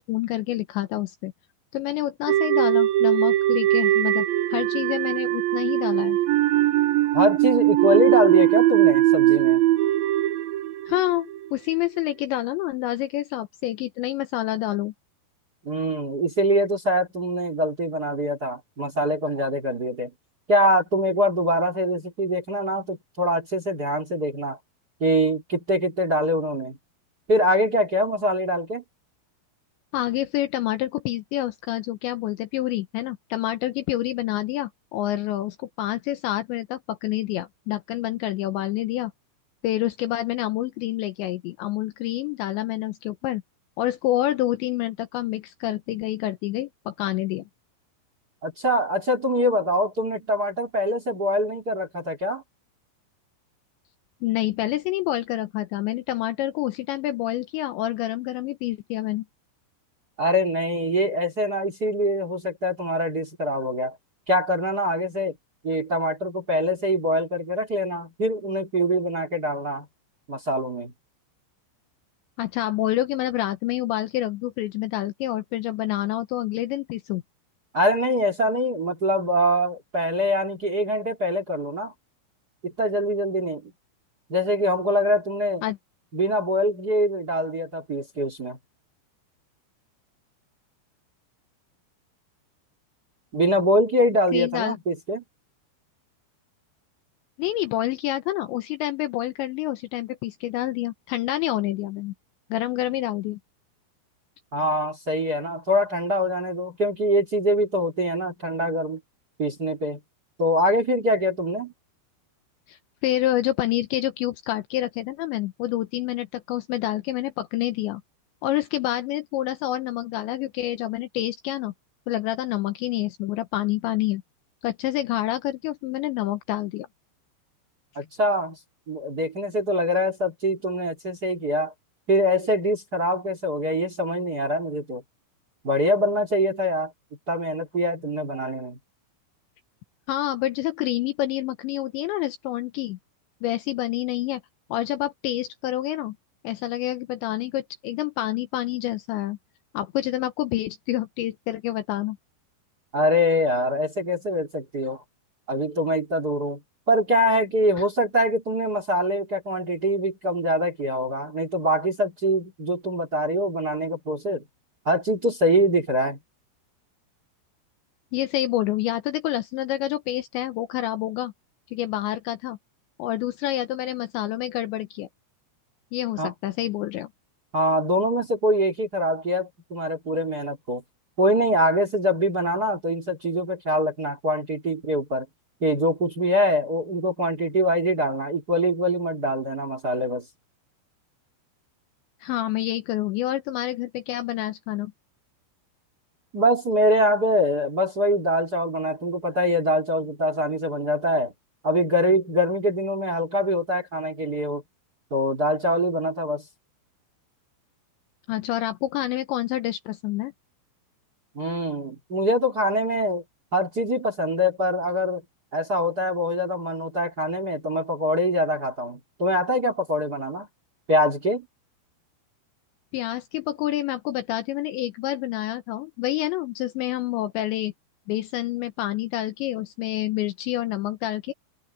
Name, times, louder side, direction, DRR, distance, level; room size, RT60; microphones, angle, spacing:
voice 1, 0.0-1.3 1.7-6.2 10.9-14.9 29.9-39.1 39.6-43.4 43.8-47.4 54.2-59.2 72.4-77.2 85.6-85.8 94.3-94.8 97.4-102.1 102.5-103.4 112.7-118.0 118.4-121.7 122.1-124.2 124.6-126.9 140.1-143.0 143.4-144.4 144.7-146.2 146.4-149.4 149.7-152.2 168.1-171.3 171.7-172.6 173.0-175.1 175.9-177.1 192.2-194.9 208.3-210.3 222.9-227.7 228.1-231.3, left 14 dB, 75° left, 2.9 m, -27 dB
sound 1, 2.3-11.5, right 14 dB, 75° right, 2.2 m, -20 dB
voice 2, 7.1-9.6 15.6-20.1 20.5-24.6 25.0-26.8 27.3-28.8 48.4-52.4 60.2-64.0 64.3-65.4 65.6-69.9 70.3-70.9 77.7-81.9 82.6-83.6 84.3-85.6 86.1-88.6 93.3-95.2 104.5-109.0 109.4-110.0 110.4-111.7 127.9-128.6 128.9-131.7 132.1-135.0 135.6-136.9 137.3-138.8 152.9-155.0 155.5-156.6 156.9-164.4 164.8-166.2 176.2-176.3 177.5-180.8 181.2-185.3 185.6-190.2 196.3-201.3 201.6-204.6 205.1-206.4 211.3-213.2 213.5-215.2 215.5-220.5 220.9-221.4, equal, 25° right, 2.6 m, -24 dB
open air
omnidirectional pair, 5.8 m